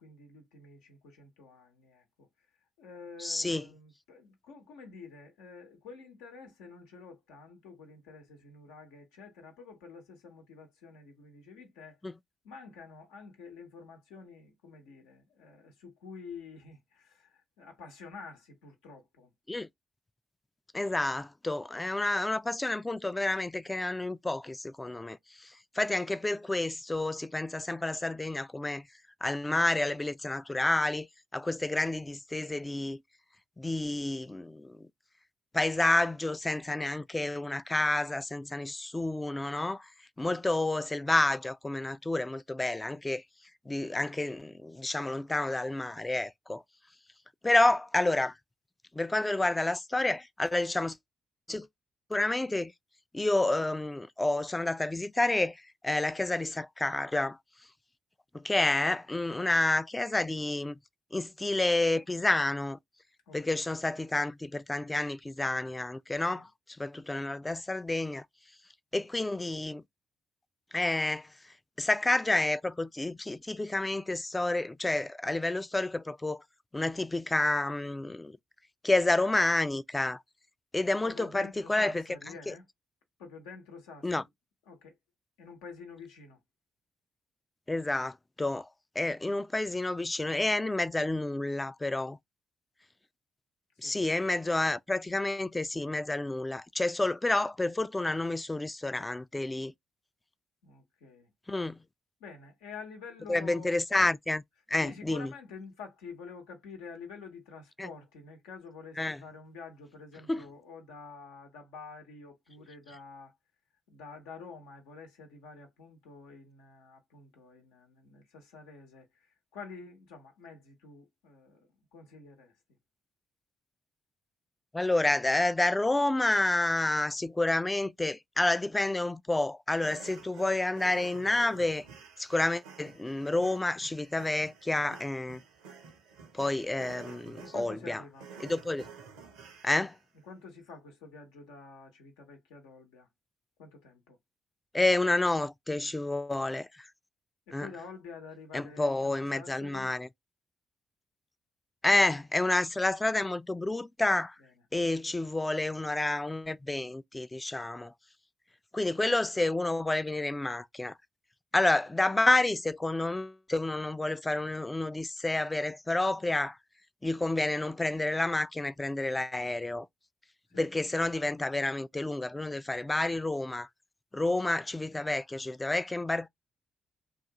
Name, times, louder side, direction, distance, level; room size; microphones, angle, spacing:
voice 1, 0.0-2.3 2.8-12.0 12.4-19.3 40.2-40.4 63.3-63.6 66.3-66.4 81.1-82.6 83.2-84.2 84.7-84.9 85.4-86.4 93.8-94.0 100.6-101.3 102.2-103.8 104.8-113.3 113.9-122.5 137.4-138.3 140.2-143.1 143.6-144.2 147.5-149.9 154.4-154.5 170.5-170.6, left 5 dB, 80° left, 0.8 m, -48 dB
voice 2, 3.2-3.7 12.0-12.1 19.5-19.7 20.7-28.9 29.2-31.1 31.3-33.0 33.6-34.9 35.5-39.9 40.2-43.2 43.7-46.6 47.4-48.3 48.9-51.0 51.5-51.7 52.1-52.7 53.1-57.4 58.3-60.8 61.1-62.8 63.3-66.5 66.8-68.2 68.9-69.8 70.7-71.3 71.8-76.4 76.7-78.4 78.8-80.2 80.7-82.0 82.5-82.6 84.0-84.2 87.7-88.7 89.0-92.2 93.8-99.7 101.5-101.8 103.3-104.4 104.7-105.3 107.8-107.9 109.0-109.2 110.3-110.4 124.7-131.9 132.2-135.4 136.3-138.0 138.4-138.8 139.6-140.0 144.7-146.9 147.5-147.7 148.5-150.1 151.8-154.4 154.7-157.9 158.7-161.0 161.5-166.6 167.0-169.9 170.5-173.7 174.1-176.3, left 2 dB, 20° left, 0.3 m, -29 dB
sound 1, 129.7-140.0, right 6 dB, 85° right, 0.6 m, -51 dB
2.4 x 2.4 x 2.8 m
hypercardioid pair, 40°, 0 cm